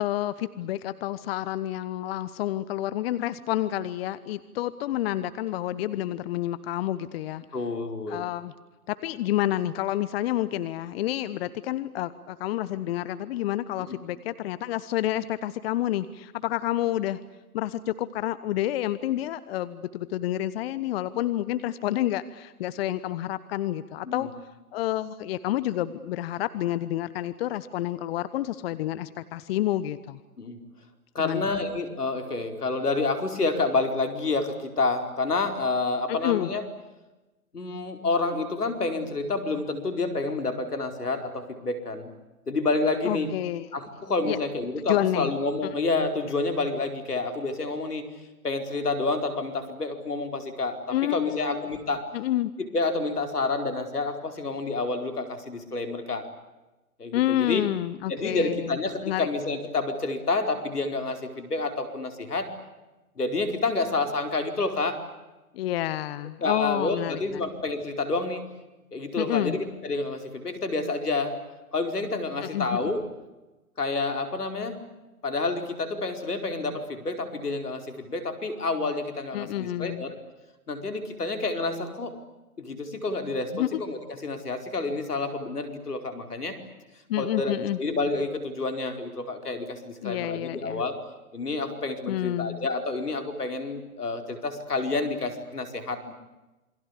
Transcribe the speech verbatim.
Eee, feedback atau saran yang langsung keluar, mungkin respon kali ya, itu tuh menandakan bahwa dia bener-bener menyimak kamu gitu ya. Betul. Eee, tapi gimana nih kalau misalnya mungkin ya, ini berarti kan, eee, kamu merasa didengarkan, tapi gimana kalau Mhm. feedback-nya ternyata nggak sesuai dengan ekspektasi kamu nih? Apakah kamu udah merasa cukup karena udah ya yang penting dia, eee, betul-betul dengerin saya nih, walaupun mungkin responnya nggak nggak sesuai yang kamu harapkan gitu? Atau, Mhm. eee, ya kamu juga berharap dengan didengarkan itu respon yang keluar pun sesuai dengan ekspektasimu gitu? Mhm. Gimana Karena nih? ini eee, oke, kalau dari aku sih ya Kak, balik lagi ya ke kita. Karena, eee, apa Mhm. namanya, mmm, orang itu kan pengen cerita belum tentu dia pengen mendapatkan nasehat atau feedback kan. Jadi balik lagi nih, Oke. aku tuh kalau Iya, misalnya kayak gitu tuh aku tujuannya. selalu ngomong Mmm. iya, tujuannya balik lagi, kayak aku biasanya ngomong nih, pengen cerita doang tanpa minta feedback aku ngomong pasti Kak. Tapi kalau misalnya aku Mmm, minta mhm. feedback atau minta saran dan nasehat, aku pasti ngomong di awal dulu Kak, kasih disclaimer Kak, kayak gitu. Jadi Mmm, jadi oke, dari kitanya ketika menarik. misalnya kita bercerita tapi dia nggak ngasih feedback ataupun nasihat, jadinya kita nggak salah sangka gitu loh Kak. Iya, Heeh, oh, oh menarik berarti cuma menarik. pengen cerita doang nih, kayak gitu loh Kak. Jadi Mhm. ketika dia nggak ngasih feedback kita biasa aja. Kalau misalnya kita nggak ngasih Mhm tahu, mhm. kayak apa namanya, padahal di kita tuh pengen sebenarnya pengen dapat feedback tapi dianya nggak ngasih feedback, tapi awalnya kita nggak ngasih Mhm. disclaimer, nantinya di kitanya kayak ngerasa, "Kok begitu sih, kok nggak direspon sih, kok nggak dikasih nasihat sih, kali ini salah apa bener?" Gitu loh Kak. Makanya kalau Mhm dari aku mhm. sendiri balik lagi ke tujuannya kayak gitu loh Kak, kayak dikasih Iya disclaimer aja iya di iya. awal, "Ini aku pengen cuma cerita Mmm. aja," atau, "Ini aku pengen, eee, cerita sekalian dikasih nasehat."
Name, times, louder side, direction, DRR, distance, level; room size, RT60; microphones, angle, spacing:
voice 1, 0.0-7.4 8.1-8.5 8.9-17.2 17.5-24.3 24.7-30.2 31.2-31.5 36.1-36.5 43.0-43.7 44.2-44.4 44.9-45.3 45.6-45.7 50.9-51.7 52.1-52.5 57.1-58.7 59.0-59.3 65.5-67.2 69.2-69.6 72.4-72.9 79.3-80.0 83.5-83.7 87.1-87.8 90.0-90.8 92.1-92.6, left 14 dB, 40° left, 15 dB, 1.2 m, -29 dB
voice 2, 7.5-8.2 13.9-14.0 24.1-24.3 30.4-30.6 31.1-36.6 37.5-42.1 42.5-43.3 43.7-48.1 48.4-52.0 52.6-56.2 57.0-57.6 58.1-62.5 63.2-65.0 66.4-68.4 68.9-71.3 71.7-73.0 73.8-74.8 75.2-80.2 80.7-82.2 82.6-86.6 87.2-91.0 91.3-96.1, left 3 dB, 85° left, 6 dB, 4.9 m, -29 dB
28.0 x 23.0 x 8.5 m, 1.1 s
hypercardioid pair, 125°, 45 cm